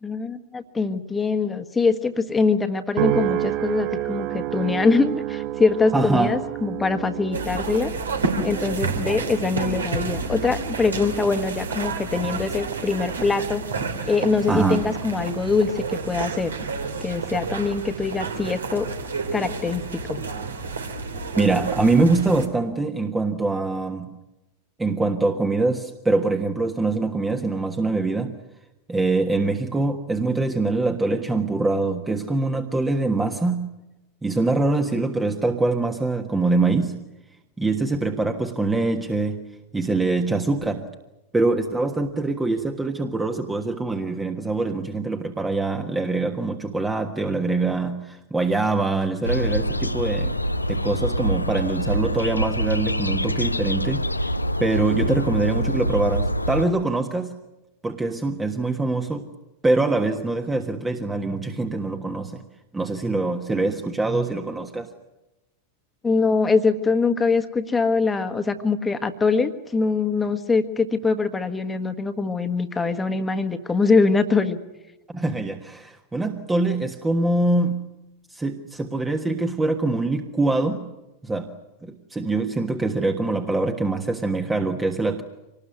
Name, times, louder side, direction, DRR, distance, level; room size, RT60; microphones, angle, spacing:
voice 1, 0.0-7.9 8.4-13.6 14.0-16.5 17.0-18.9 19.3-20.2 66.0-74.6, left 4 dB, 15° left, 9 dB, 1.5 m, -23 dB
sound 1, 3.0-17.4 18.0-18.4, right 13 dB, 45° right, 0.8 m, -32 dB
voice 2, 5.9-6.4 14.5-14.8 21.4-24.1 24.8-28.3 28.9-33.7 34.2-36.9 37.6-39.4 39.7-40.9 41.3-50.3 50.7-54.3 54.6-57.3 57.8-59.3 59.6-62.4 62.7-64.9 75.1-77.8 78.3-80.8 81.2-81.5 81.8-85.2, right 3 dB, 10° right, 5 dB, 1.5 m, -24 dB
sound 2, 7.3-22.5, right 4 dB, 70° right, 2.9 m, -30 dB
sound 3, 49.2-56.7, equal, 85° left, 0.8 m, -25 dB
26.0 x 19.5 x 9.5 m, 1.0 s
figure-of-eight pair, 90°, 0 cm